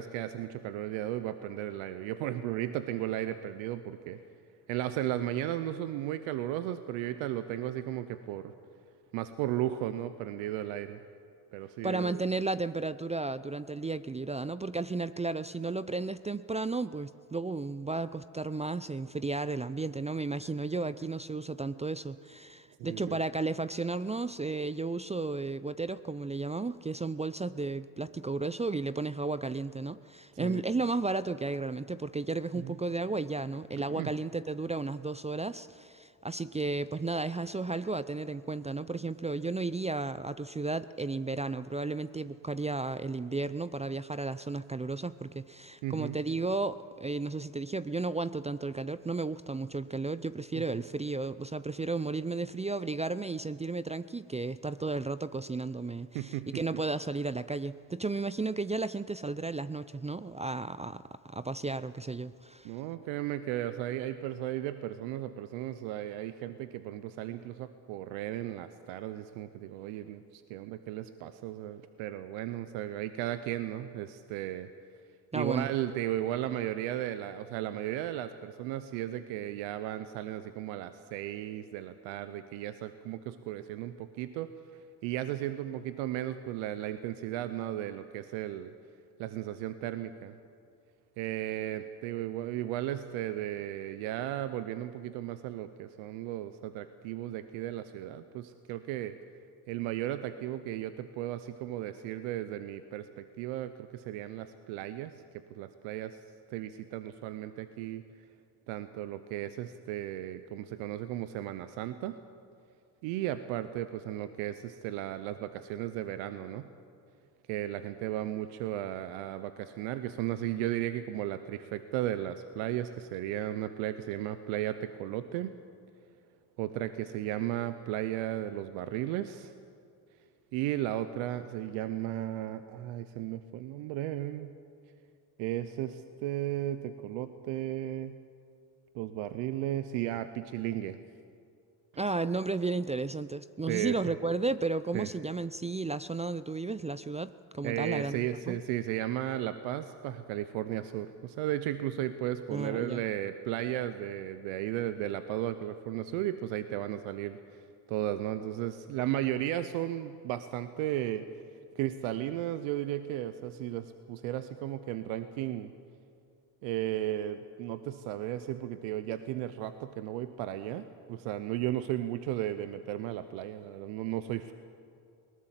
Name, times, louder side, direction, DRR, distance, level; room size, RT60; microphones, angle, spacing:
voice 1, 0.0-4.2 4.7-8.5 9.1-11.0 11.5-12.2 22.8-23.2 30.3-30.6 32.5-32.7 33.9-34.1 45.8-46.2 56.1-56.5 62.6-74.7 75.3-84.5 85.0-88.7 89.2-90.3 91.2-99.1 99.7-105.1 105.5-106.2 106.5-108.0 108.7-112.2 113.0-116.7 117.5-125.5 126.6-129.5 130.5-134.5 135.4-138.2 138.9-141.0 143.7-144.2 144.9-145.1 147.6-161.3 161.8-165.7 166.6-174.5, right 13 dB, 80° right, 11 dB, 0.9 m, -35 dB
voice 2, 11.8-61.0 61.3-62.7 75.3-75.7 142.0-148.6 152.5-153.0, right 3 dB, 15° right, 15 dB, 0.5 m, -33 dB
21.0 x 19.0 x 7.5 m, 2.4 s
supercardioid pair, 65°, 46 cm